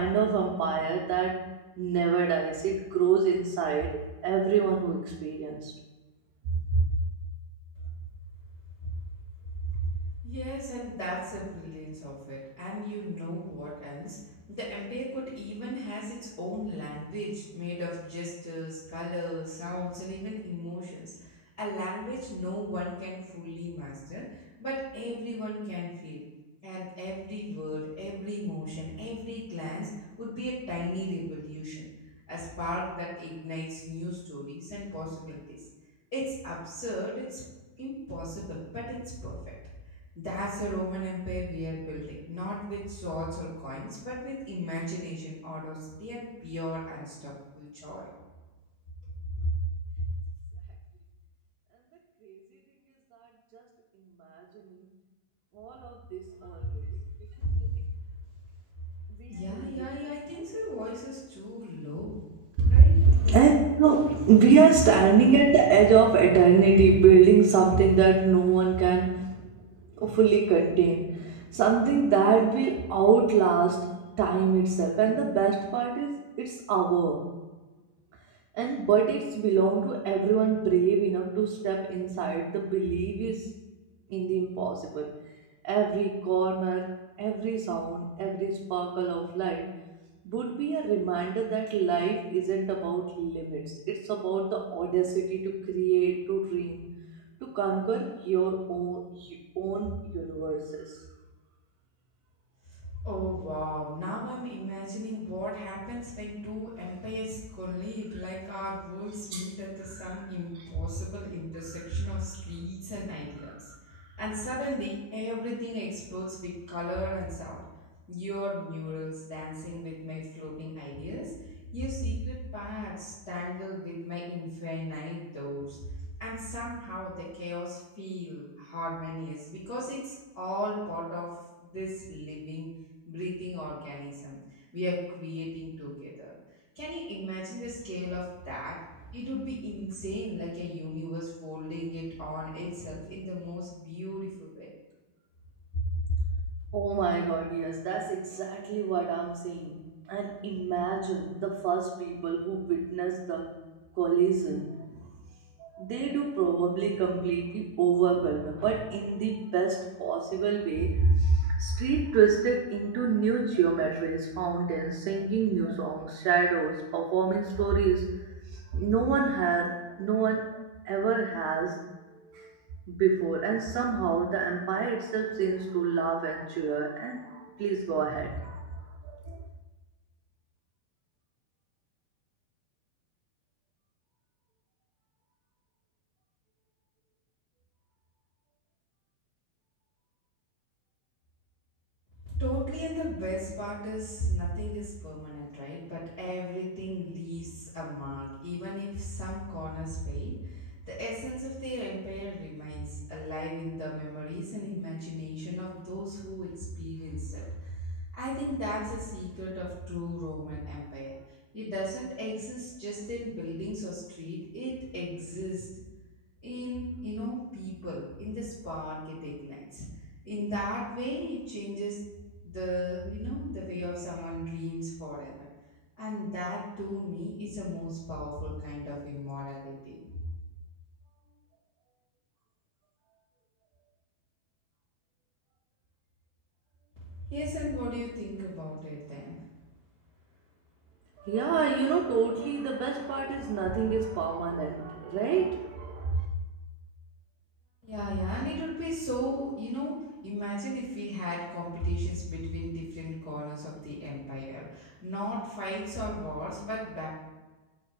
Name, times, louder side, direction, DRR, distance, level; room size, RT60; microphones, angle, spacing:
voice 1, 0.0-1.4 1.8-5.7 6.7-6.8 52.2-52.4 53.5-53.6 54.2-54.7 55.6-56.8 59.2-59.6 62.6-63.5 63.8-69.3 70.0-77.3 78.5-83.5 84.1-85.1 85.6-86.9 87.2-89.7 90.3-96.9 97.4-101.0 109.3-109.5 146.7-149.7 150.1-153.5 154.0-154.8 155.6-171.8 172.3-172.5 172.9-178.7 179.3-179.4 241.2-246.2, right 6 dB, 85° right, -2 dB, 2.7 m, -25 dB
voice 2, 10.2-14.2 14.5-26.2 26.6-31.8 32.3-35.6 36.1-37.4 37.8-39.5 40.1-48.1 49.4-49.5 50.0-50.1 56.4-56.9 57.5-57.7 59.3-62.3 62.6-63.0 63.8-63.9 64.8-64.9 102.7-102.8 103.0-117.6 118.1-125.8 126.2-131.3 131.6-132.7 133.0-136.3 136.7-138.8 139.1-144.7 145.7-146.2 146.7-146.8 192.3-211.2 211.5-215.7 216.4-219.9 220.2-222.0 222.4-225.5 226.0-230.0 237.3-239.4 247.8-250.0 250.2-257.1, equal, 40° left, -9 dB, 1.4 m, -36 dB
7.9 x 2.8 x 4.7 m, 1.2 s
omnidirectional pair, 4.6 m